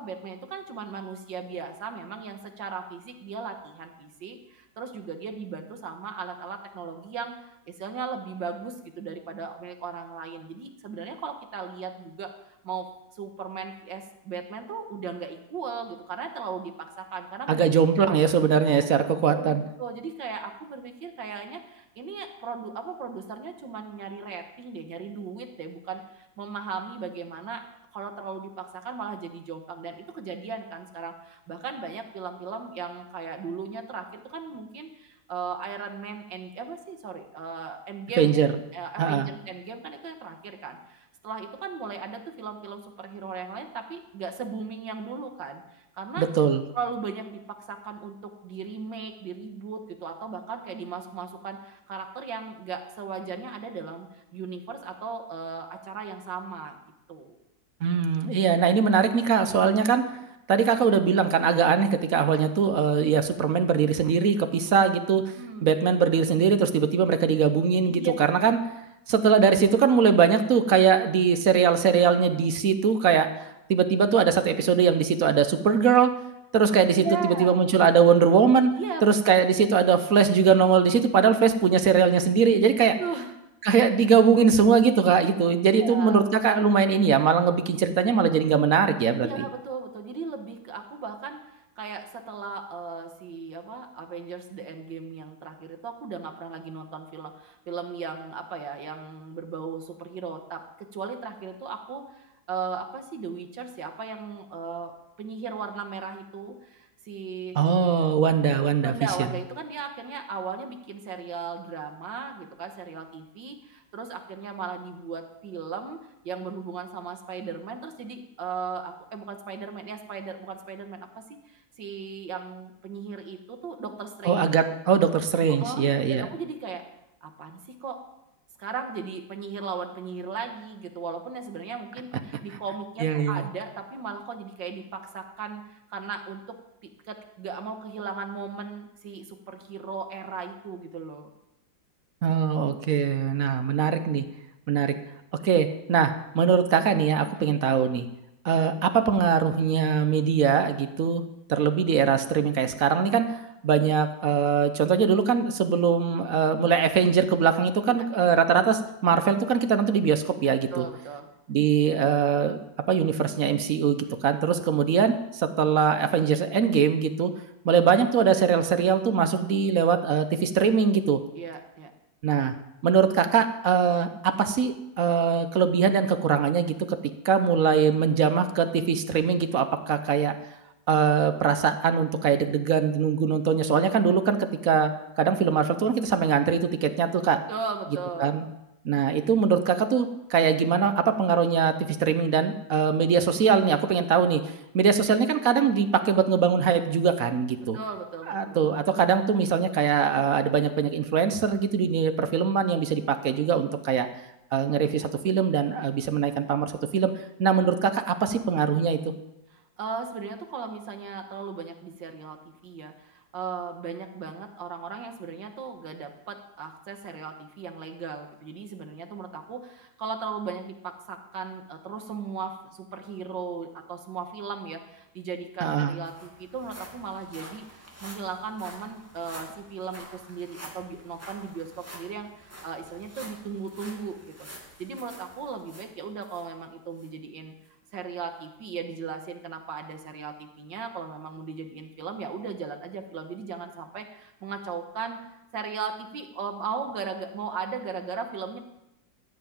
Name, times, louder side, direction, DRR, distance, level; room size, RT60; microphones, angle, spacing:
voice 1, 0.0-12.9 13.1-17.6 18.7-18.8 19.2-27.6 27.9-38.4 38.7-46.3 46.7-56.8 57.1-57.4 65.4-65.8 67.9-68.1 76.9-77.6 78.8-79.1 83.0-83.3 85.7-86.2 89.2-107.6 108.8-124.5 125.6-126.9 127.2-128.0 128.6-141.3 147.4-147.5 157.9-158.3 160.7-161.3 171.4-171.9 187.5-188.3 197.7-198.7 209.5-234.5 234.8-237.5 237.9-248.6, right 5 dB, 70° right, 6 dB, 1.9 m, -37 dB
voice 2, 17.5-19.6 38.2-38.5 39.0-39.3 46.2-46.6 57.8-60.0 60.5-65.2 65.6-68.0 68.3-68.6 69.1-73.3 73.7-76.1 76.5-78.7 79.0-83.0 83.6-89.4 107.6-108.9 124.2-126.3 133.0-133.5 142.2-144.2 144.7-144.9 145.4-148.0 148.4-151.2 151.5-153.4 153.6-160.8 161.5-162.6 162.9-167.3 167.6-171.2 172.2-172.5 172.8-176.7 177.2-180.3 180.9-184.4 184.6-184.9 185.2-187.4 188.2-188.4 188.8-194.4 194.7-197.8 198.3-204.1 204.5-207.1 207.4-209.1 225.6-225.9, right 7 dB, 55° right, 10 dB, 1.1 m, -22 dB
sound 1, 225.3-225.4 225.6-236.5 237.0-237.1 237.7-237.8, right 1 dB, 10° right, 1.8 m, -47 dB
14.0 x 5.8 x 8.7 m, 0.88 s
omnidirectional pair, 2.1 m